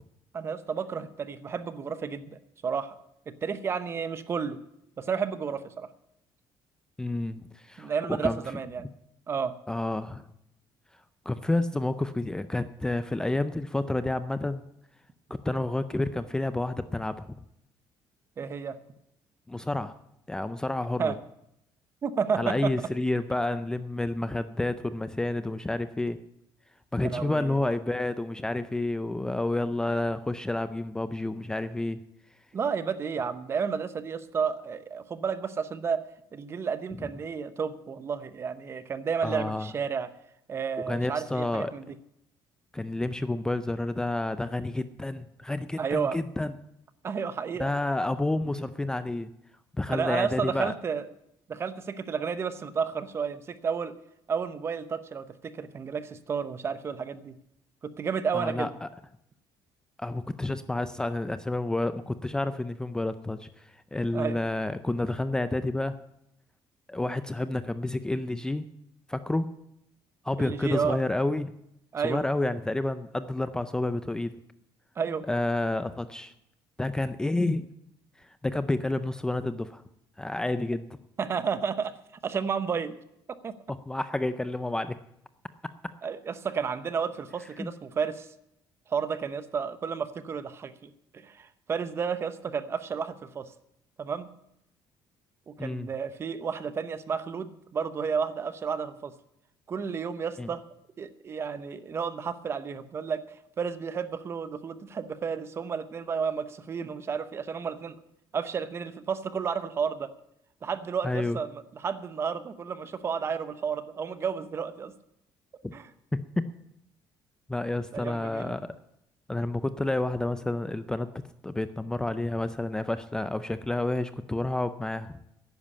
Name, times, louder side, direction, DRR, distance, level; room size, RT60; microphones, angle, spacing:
voice 1, 0.3-2.3 2.6-3.0 3.3-4.6 5.0-5.9 7.8-8.9 9.3-9.5 18.4-18.8 21.0-21.2 22.0-22.7 27.0-27.6 32.5-36.0 36.3-40.1 40.5-41.8 45.8-46.2 47.0-47.7 49.9-51.1 51.5-53.9 54.3-57.4 57.8-58.7 64.1-64.4 70.4-71.0 71.9-72.3 75.0-75.2 81.2-81.9 82.2-83.0 83.4-83.5 86.0-88.3 88.9-93.5 94.0-94.3 95.5-99.1 99.7-100.6 101.0-108.0 108.3-110.1 110.6-114.9 115.7-115.9 117.9-118.5, right 6 dB, 30° right, 13 dB, 0.8 m, -31 dB
voice 2, 7.0-7.9 8.2-8.4 9.7-10.2 11.3-14.6 15.4-17.3 19.5-19.9 20.3-21.1 22.4-26.2 26.9-32.0 37.0-37.1 39.2-39.7 40.9-41.7 42.7-46.5 47.6-49.3 49.8-50.7 58.3-58.9 60.0-66.0 66.9-68.7 69.1-69.5 70.2-71.5 72.0-74.4 75.3-76.3 76.8-77.7 78.2-79.8 80.2-80.9 83.7-85.0 87.6-87.7 95.6-95.9 100.4-100.5 111.0-111.4 115.6-115.7 116.1-116.4 117.5-118.7 119.3-121.1 121.4-125.1, left 2 dB, 10° left, 12 dB, 0.4 m, -29 dB
11.0 x 10.5 x 8.4 m, 0.80 s
cardioid pair, 160°, 9 cm